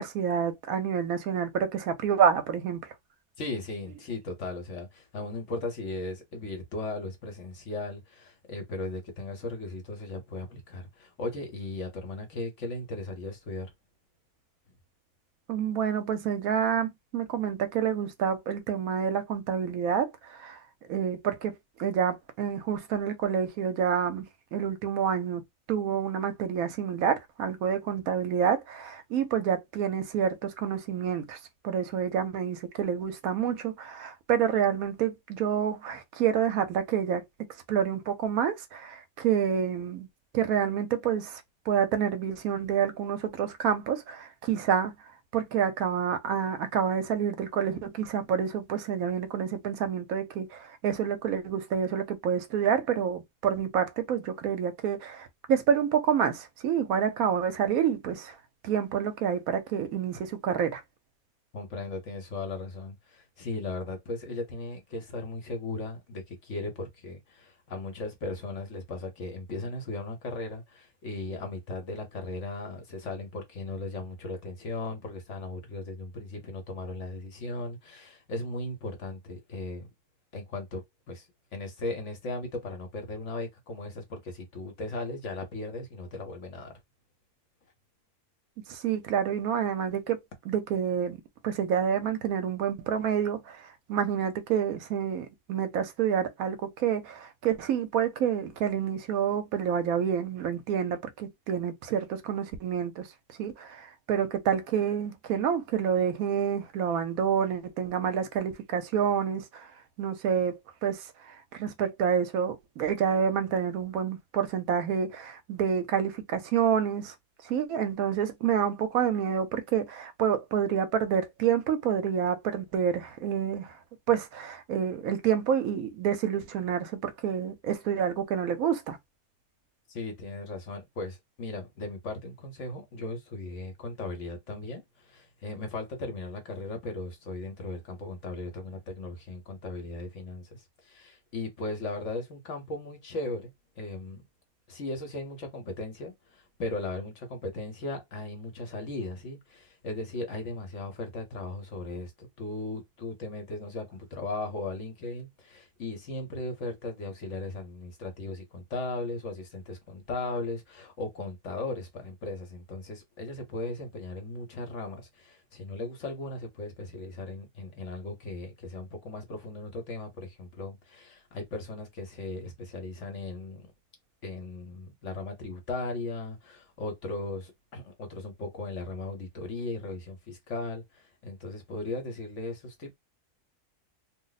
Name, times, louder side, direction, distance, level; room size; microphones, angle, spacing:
voice 1, 0.0-2.8 15.5-20.6 20.9-25.4 25.7-31.4 31.6-37.2 37.7-40.1 40.3-41.4 41.7-44.9 45.3-58.4 58.6-60.8 88.7-90.2 90.5-91.2 91.4-103.1 103.4-109.7 110.0-117.1 117.4-123.8 124.1-129.0, right 8 dB, 75° right, 1.0 m, -28 dB
voice 2, 3.4-13.7 61.5-79.9 80.3-81.3 81.5-86.7 129.9-144.3 144.7-173.7 174.2-183.0, left 2 dB, 55° left, 1.2 m, -37 dB
2.7 x 2.0 x 3.9 m
omnidirectional pair, 1.6 m